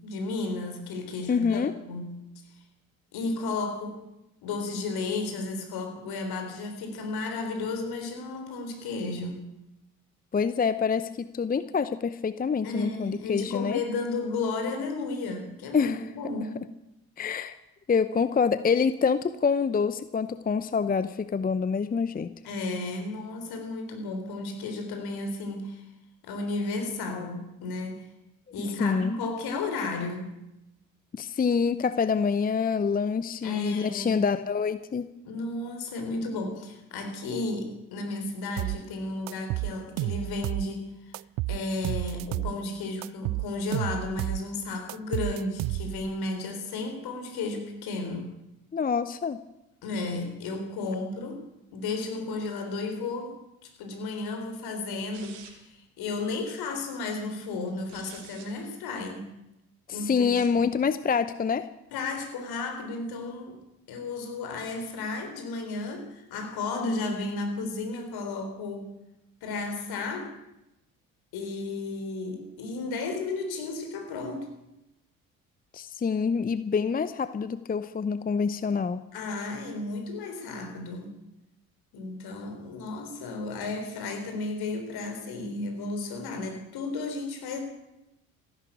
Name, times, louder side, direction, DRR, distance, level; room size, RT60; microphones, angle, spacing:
voice 1, 0.0-2.2 3.1-4.0 4.4-9.5 12.6-16.6 22.4-25.8 26.2-28.1 28.5-30.3 33.4-34.2 35.2-41.1 41.5-48.3 49.8-51.4 51.7-59.3 59.9-60.7 61.9-63.6 63.9-68.9 69.4-70.3 71.3-74.5 79.1-81.1 81.9-87.6, left 3 dB, 65° left, 5 dB, 3.7 m, -33 dB
voice 2, 1.3-1.7 10.3-13.8 15.7-16.0 17.2-17.6 17.9-22.3 28.8-29.1 31.1-35.1 48.7-49.4 59.9-61.7 75.7-79.0, left 5 dB, 20° left, 14 dB, 0.7 m, -26 dB
sound 1, 38.6-38.8 39.3-40.7 41.1-42.6 43.0-44.4 44.9-46.1, right 20 dB, 50° right, 0.5 m, -31 dB
sound 2, 55.1-55.8 57.7-58.5 60.2-60.6, right 7 dB, 70° right, 2.7 m, -49 dB
15.0 x 11.5 x 8.4 m, 0.92 s
hypercardioid pair, 55°, 41 cm